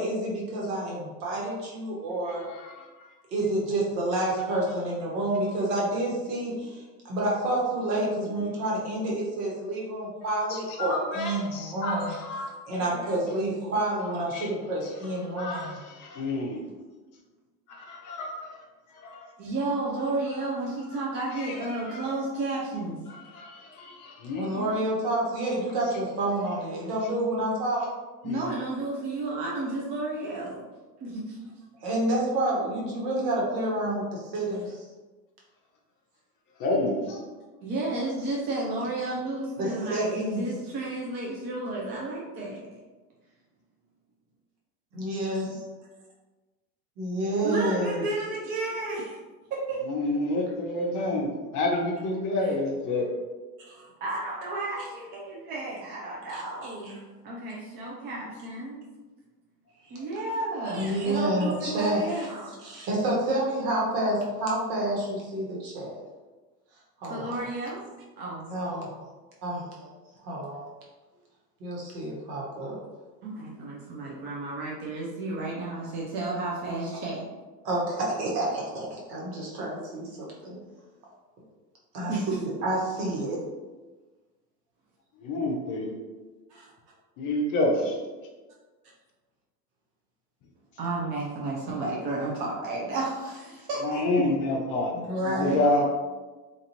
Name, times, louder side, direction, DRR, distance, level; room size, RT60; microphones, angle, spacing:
voice 1, 0.0-2.5 3.3-12.1 12.7-15.8 24.3-27.8 31.8-34.0 34.3-34.6 39.6-40.4 44.9-45.5 47.0-48.1 53.7-53.9 56.3-56.9 60.7-62.3 62.6-66.0 67.0-67.5 68.5-68.9 69.4-69.9 70.2-70.6 71.6-72.8 77.6-80.1 80.4-80.6 81.9-82.1 82.4-83.4 86.5-86.7 94.9-95.6, right 1 dB, 70° right, -4 dB, 1.2 m, -29 dB
voice 2, 2.3-2.9 10.5-12.5 14.3-14.5 15.2-16.6 17.7-19.3 20.9-21.0 21.3-22.0 23.1-24.7 28.2-28.5 36.6-37.2 49.8-53.1 60.0-60.1 85.2-85.9 87.2-88.0 93.8-95.0 95.2-95.8, left 2 dB, 40° left, 0 dB, 0.7 m, -29 dB
voice 3, 19.4-23.0 28.2-30.6 31.0-31.4 37.6-42.7 47.4-49.0 54.0-57.0 57.2-58.8 59.9-62.5 67.1-67.8 68.2-68.5 73.2-77.2 82.1-82.4 90.8-94.0, right 2 dB, 25° right, -4 dB, 0.3 m, -32 dB
2.6 x 2.5 x 2.9 m, 1.2 s
hypercardioid pair, 95°, 49 cm